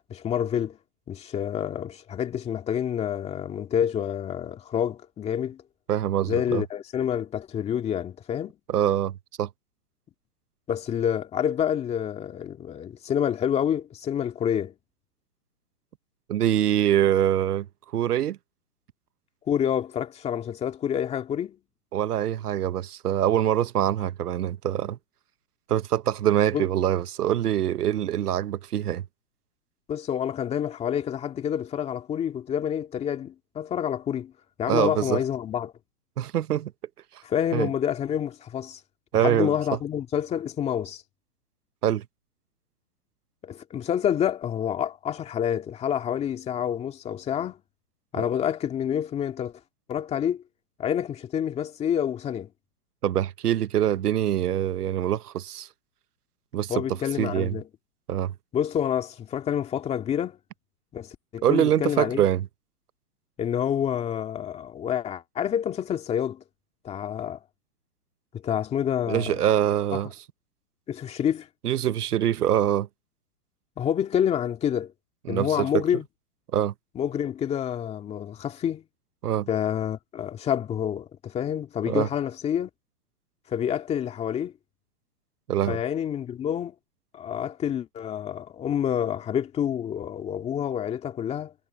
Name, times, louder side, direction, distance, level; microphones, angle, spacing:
voice 1, 0.1-0.8 1.1-5.6 6.2-8.6 10.7-14.7 19.5-21.6 26.5-26.6 29.9-34.3 34.6-35.7 37.2-38.8 39.1-41.0 43.4-47.6 48.1-49.6 49.9-50.4 50.8-52.5 56.7-57.6 58.5-60.4 60.9-62.2 63.4-66.4 66.8-67.4 68.3-69.4 69.9-70.0 70.9-71.5 73.8-74.9 75.3-76.0 77.0-78.8 79.5-82.7 83.5-84.5 85.7-86.7 87.1-91.5, left 9 dB, 15° left, 2.0 m, -28 dB
voice 2, 5.9-6.6 8.7-9.5 16.3-17.7 17.9-18.4 21.9-25.0 25.7-29.0 34.7-35.2 36.2-36.7 37.5-37.7 39.1-39.5 41.8-42.0 53.0-55.7 56.5-56.7 57.2-57.6 58.1-58.3 61.4-62.4 69.1-70.1 71.6-72.9 75.3-75.7 76.5-76.7 79.2-79.5 81.9-82.1 85.5-85.8, right 11 dB, 80° right, 1.1 m, -24 dB
hypercardioid pair, 155°, 46 cm